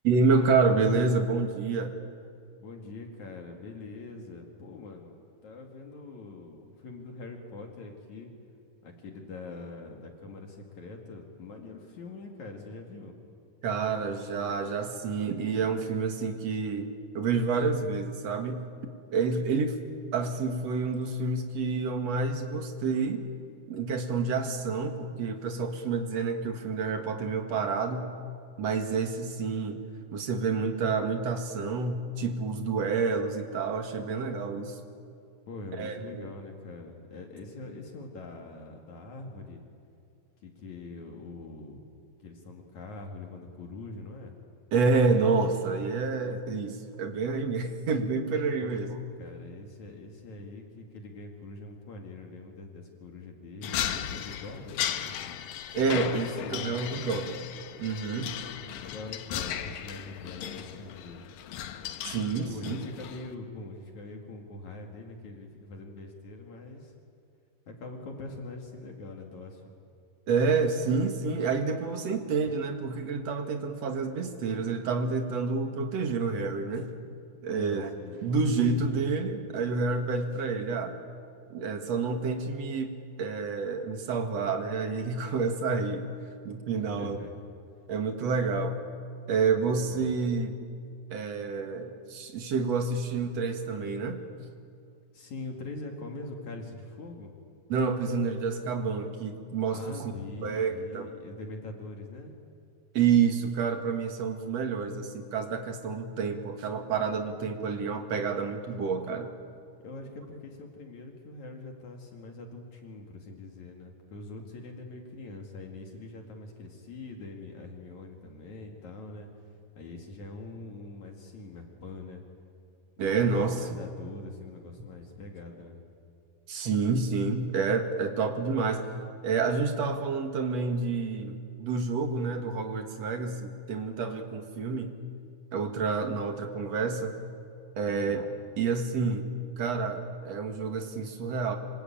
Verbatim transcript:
E aí, meu caro, beleza? Bom dia. Bom dia, cara. Beleza? Pô, mano, tava vendo o filme do Harry Potter aqui, aquele da, da Câmara Secreta. Maneiro filme, né, cara? Você já viu? Cara, já, já sim. E é um filme assim que eu vejo várias vezes, sabe? Ele, ele, assim, foi um dos filmes que eu mais gostei em questão de ação, porque o pessoal costuma dizer, né, que o filme do Harry Potter é meio parado, mas esse sim, você vê muita, muita ação, tipo os duelos e tal. Achei bem legal isso. Pô, é muito legal, né, cara? É- esse, é, esse é o da, da árvore, que, que, o, que eles estão no carro levando a coruja, não é? É, nossa, aí é isso. É bem aí mesmo. É bem por aí Pô, mesmo. cara, esse, esse aí que, que ele ganha coruja é muito maneiro. Eu lembro de- dessa coruja dele. Esse é o do Dobby? É, esse também é um do Goblin. Uhum. Da hora, cara. Personagem clássico desse filme. Sim, Pô, a gente sim. fica meio com, a gente fica meio com, com raiva dele, né? Que ele fica fazendo besteira, mas acaba que é um personagem assim legal, né? Dócil. É, sim, sim. Aí depois você entende, né? Por que que ele estava tentando fazer as besteiras. Ele estava tentando proteger o Harry, né? É, Sim. do jeito dele. Aí o Harry pede para ele, ah, é, só não tente me, é, me salvar, né? Aí ele começa a rir no final. É muito legal. É, você é, che- chegou a assistir o três também, né? Sim, o três é qual mesmo? Cálice de Fogo? Não, a Prisioneiro de Azkaban, que mostra o Ah, Sirius vi, Black e tal. vi. E os Dementadores, né? Isso, cara, pra mim esse é um dos melhores, assim, por causa da questão do tempo. Aquela parada do tempo ali é uma pegada muito boa, cara. Eu acho que é porque esse é o primeiro que o Harry já tá assim mais adultinho, por assim dizer, né? Porque os outros ele ainda é meio criança, aí nesse ele já tá mais crescido, a Hermi- a Hermione também e tal, né? Aí esse já é um, um mais assim, mais pan, né? É, Já é nossa. mais adulto, assim, um negócio mais pegado, né? Sim, sim, é, é top demais. É, a gente tava falando também de, do jogo, né, do Hogwarts Legacy, tem muito a ver com o filme, é outra, na outra conversa. É, e assim, cara, é um jogo assim surreal.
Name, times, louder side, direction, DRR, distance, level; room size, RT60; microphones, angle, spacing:
voice 1, 0.0-1.9 13.6-18.6 19.1-19.8 20.1-23.2 23.7-28.1 28.6-29.8 30.1-34.8 35.8-36.3 44.7-49.0 55.7-57.4 57.8-58.3 62.0-62.8 70.3-77.0 77.4-77.9 78.2-80.9 81.5-86.0 86.4-87.2 87.9-88.8 89.3-90.6 91.1-94.2 97.7-99.9 100.4-101.1 102.9-109.3 123.0-123.7 126.5-128.9 129.2-134.9 135.5-137.1 137.8-138.3 138.6-139.3 139.6-141.6, right 4 dB, 50° right, 5 dB, 2.8 m, -28 dB
voice 2, 2.6-5.2 5.4-8.3 8.8-13.2 19.3-19.8 35.5-39.6 40.4-41.9 42.2-44.3 48.6-55.2 56.5-57.1 57.9-61.3 62.3-66.9 67.7-69.7 77.5-78.9 86.7-87.4 89.3-90.1 95.1-97.3 99.7-102.3 109.8-119.3 119.8-122.2 123.0-125.8 137.8-138.3, left 2 dB, 60° left, 2 dB, 3.5 m, -43 dB
sound 1, 53.6-63.3, left 10 dB, 80° left, 2.7 m, -36 dB
26.5 x 25.5 x 8.9 m, 2.3 s
omnidirectional pair, 4.0 m